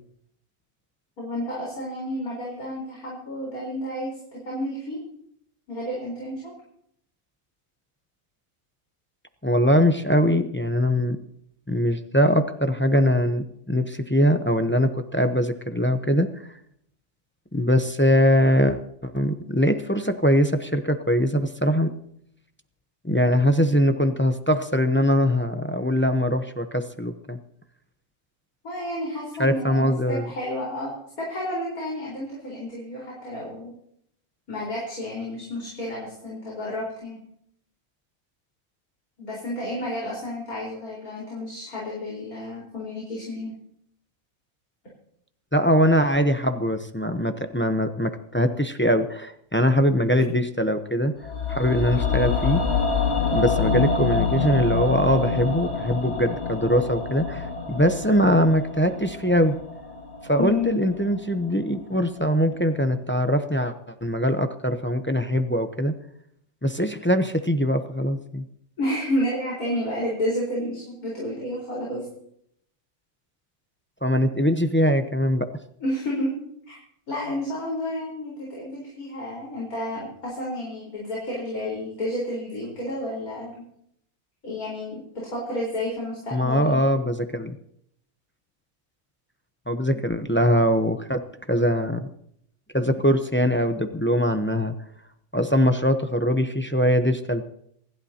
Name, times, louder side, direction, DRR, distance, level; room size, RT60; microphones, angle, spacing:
voice 1, 1.2-5.0 5.7-6.5 28.6-33.7 34.5-37.2 39.2-43.5 60.4-60.7 68.8-72.1 75.8-76.4 76.7-76.8 77.1-83.5 84.4-86.8, left 1 dB, 85° left, -5 dB, 5.1 m, -31 dB
voice 2, 9.4-11.2 11.7-16.5 17.5-21.9 23.0-27.4 29.4-30.3 45.5-51.1 51.5-52.6 53.3-59.5 60.2-66.0 66.6-68.4 74.0-75.5 86.3-87.6 89.7-91.2 91.5-92.1 92.7-94.7 95.3-97.4, equal, 15° left, 8 dB, 0.4 m, -22 dB
sound 1, 51.2-61.3 61.6-61.7, left 5 dB, 45° left, 2.6 m, -26 dB
27.0 x 11.5 x 2.9 m, 0.71 s
omnidirectional pair, 1.5 m